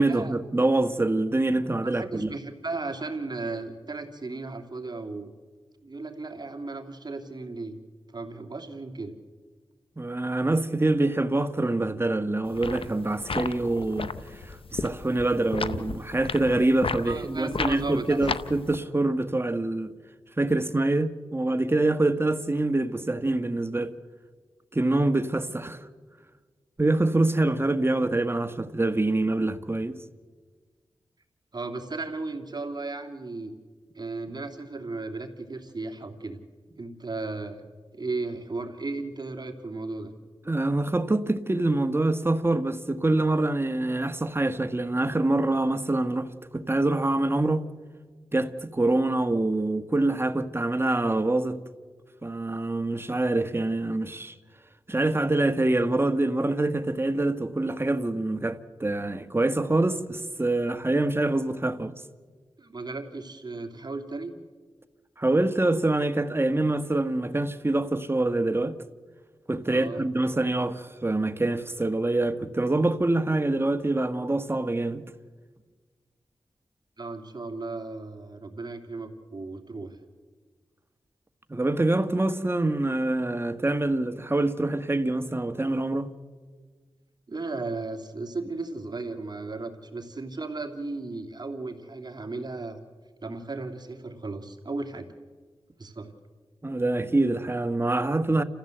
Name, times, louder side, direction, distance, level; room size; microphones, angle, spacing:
voice 1, 0.0-2.3 10.0-19.9 20.4-23.9 24.7-25.9 26.8-30.0 40.4-47.6 48.3-51.6 52.2-54.3 54.9-61.9 65.2-68.8 69.5-75.0 81.5-86.1 96.6-98.4, right 2 dB, 25° right, 1.4 m, -25 dB
voice 2, 1.8-5.3 5.8-7.8 8.1-9.1 17.0-18.2 31.5-33.5 33.9-36.4 36.8-37.6 37.9-40.1 62.6-64.3 69.6-70.1 77.0-80.0 87.3-92.8 93.2-95.1 95.8-96.1, right 3 dB, 45° right, 2.8 m, -35 dB
sound 1, 12.5-18.8, left 4 dB, 65° left, 1.0 m, -34 dB
29.5 x 15.0 x 7.9 m
cardioid pair, 60°, 10 cm